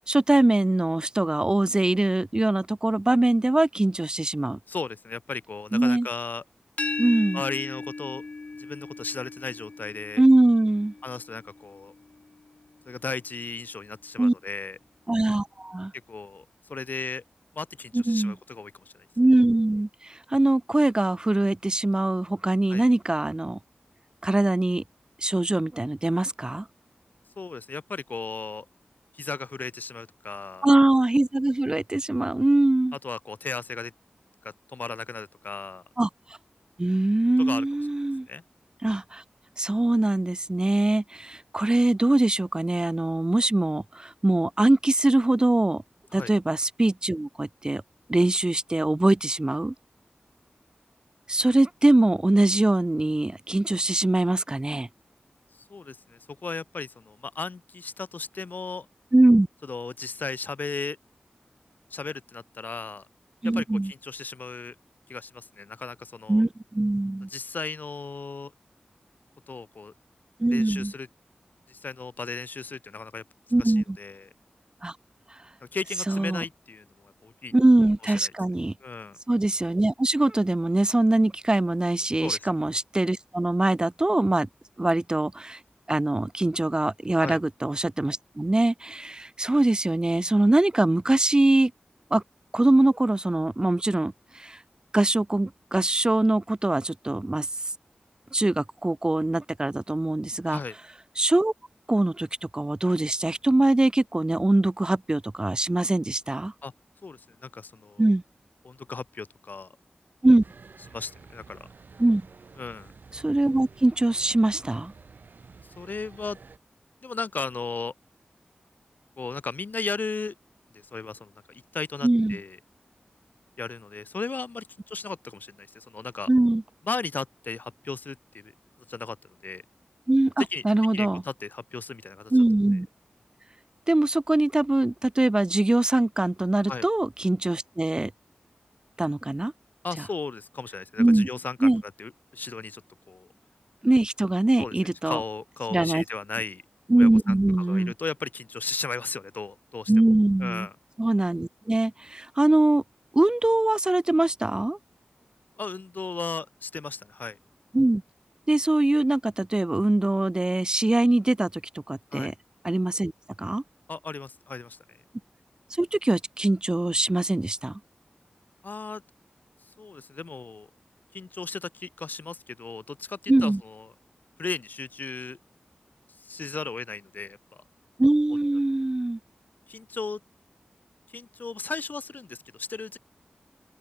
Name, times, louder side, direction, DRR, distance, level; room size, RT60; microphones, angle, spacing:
voice 1, 0.1-4.6 5.7-6.1 7.0-7.4 10.2-10.9 14.2-14.3 15.1-15.9 17.9-18.3 19.2-23.6 24.2-24.8 25.2-26.6 30.6-32.9 36.0-36.1 36.8-38.3 38.8-39.2 39.6-45.8 46.1-47.8 48.1-49.7 51.3-54.9 59.1-59.5 63.4-63.9 66.3-67.3 70.4-70.9 73.5-74.0 74.8-74.9 76.1-76.4 77.5-78.7 79.3-84.5 84.8-85.6 85.9-91.7 92.1-92.2 92.5-94.6 94.9-97.5 98.3-100.6 101.2-101.5 101.9-102.3 102.5-106.5 108.0-108.2 110.2-110.4 112.0-112.2 113.1-114.9 122.0-122.4 126.3-126.6 130.1-131.2 132.3-132.9 133.9-138.1 139.0-139.5 141.0-141.3 141.6-141.8 143.8-145.2 145.7-146.0 146.9-147.9 149.9-150.7 151.0-152.8 153.1-154.8 157.7-158.0 158.5-161.5 161.9-162.3 162.6-163.1 163.4-163.6 165.7-167.8 173.3-173.6 178.0-179.2, right 2 dB, 25° right, 0.7 m, -22 dB
voice 2, 4.7-6.4 7.3-8.2 8.6-10.2 11.0-11.9 12.9-14.8 16.1-17.2 17.5-19.1 22.7-22.8 27.4-28.6 29.1-30.7 33.0-33.9 34.4-35.8 37.4-37.7 38.3-38.4 46.2-46.3 55.7-58.9 59.7-61.0 61.9-63.0 63.4-64.7 65.1-66.4 67.3-68.5 69.5-69.9 70.5-71.1 71.7-73.2 73.6-74.3 75.6-77.5 78.2-78.3 78.8-79.2 82.2-82.5 87.2-87.4 100.5-100.7 106.6-106.7 107.0-108.0 108.6-109.7 110.9-111.7 112.6-112.9 115.8-116.4 117.0-117.9 119.2-120.3 120.7-121.3 121.7-122.6 123.6-126.3 126.9-128.5 128.9-129.2 129.4-129.6 130.4-130.6 130.9-132.3 136.7-136.9 139.8-141.7 142.0-142.8 143.1-143.3 144.6-144.7 145.0-146.6 147.0-149.9 150.4-150.7 155.6-157.4 162.1-162.3 163.9-164.8 168.6-169.0 169.8-170.7 171.1-173.9 174.4-175.4 176.2-177.4 179.7-180.2 181.1-183.0, left 4 dB, 70° left, 1.1 m, -35 dB
sound 1, 6.8-12.5, left 3 dB, 50° left, 0.7 m, -37 dB
sound 2, 110.4-116.6, right 4 dB, 75° right, 1.6 m, -50 dB
open air
wide cardioid pair, 55°, 3 cm